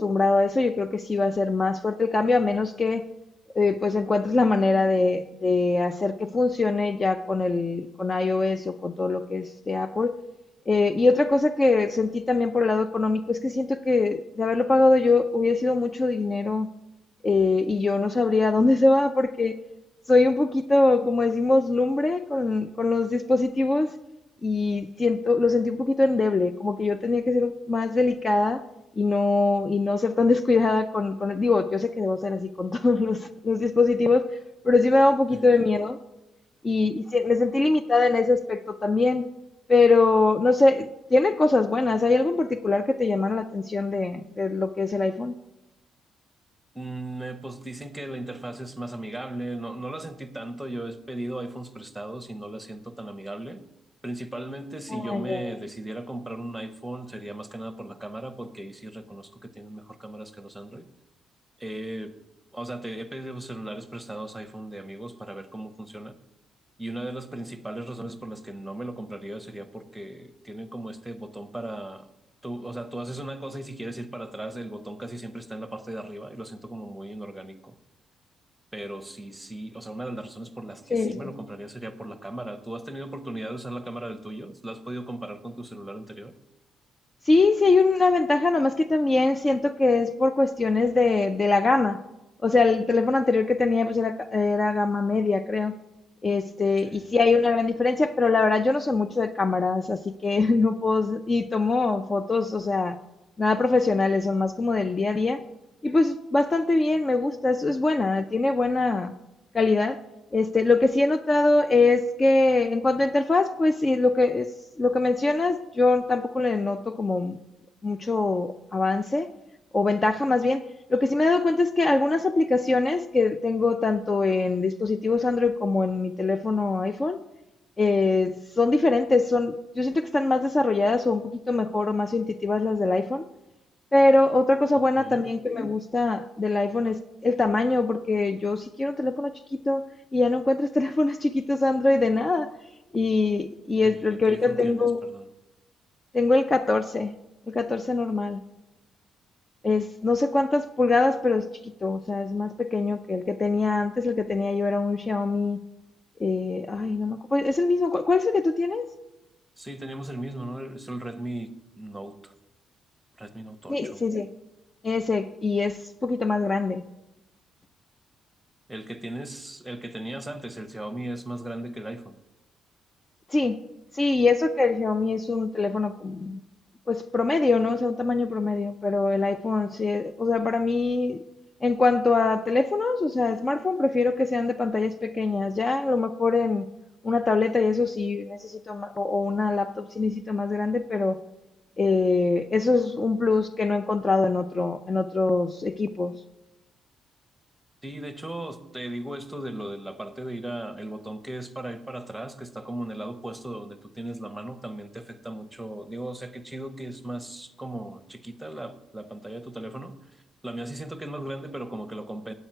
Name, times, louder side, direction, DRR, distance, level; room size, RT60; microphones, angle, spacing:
voice 1, 0.0-3.0 3.5-10.2 10.7-16.7 17.2-19.6 20.1-23.9 24.4-28.6 29.0-34.3 34.6-36.0 36.6-39.2 39.7-45.3 54.9-55.5 80.9-81.2 87.3-92.0 92.4-95.7 96.2-103.0 103.4-105.4 105.8-109.1 109.5-110.0 110.3-117.4 117.8-119.3 119.7-120.6 120.9-127.2 127.8-133.3 133.9-139.3 139.7-139.9 140.1-142.5 142.9-145.0 146.1-147.2 147.5-148.4 149.6-155.6 156.2-158.9 163.7-164.3 164.8-166.9 173.3-173.6 173.9-176.4 176.9-181.2 181.6-186.7 187.0-191.2 191.8-196.1, left 3 dB, 30° left, 10 dB, 0.4 m, -23 dB
voice 2, 35.3-35.7 46.7-53.6 54.0-60.9 61.6-62.2 62.5-66.2 66.8-72.1 72.4-77.8 78.7-86.3 96.8-97.1 135.0-135.3 143.8-145.3 159.6-162.3 163.2-164.1 168.7-172.2 197.8-212.3, right 1 dB, 10° right, 10 dB, 0.8 m, -37 dB
8.9 x 8.1 x 4.5 m, 0.97 s
cardioid pair, 90°, 0 cm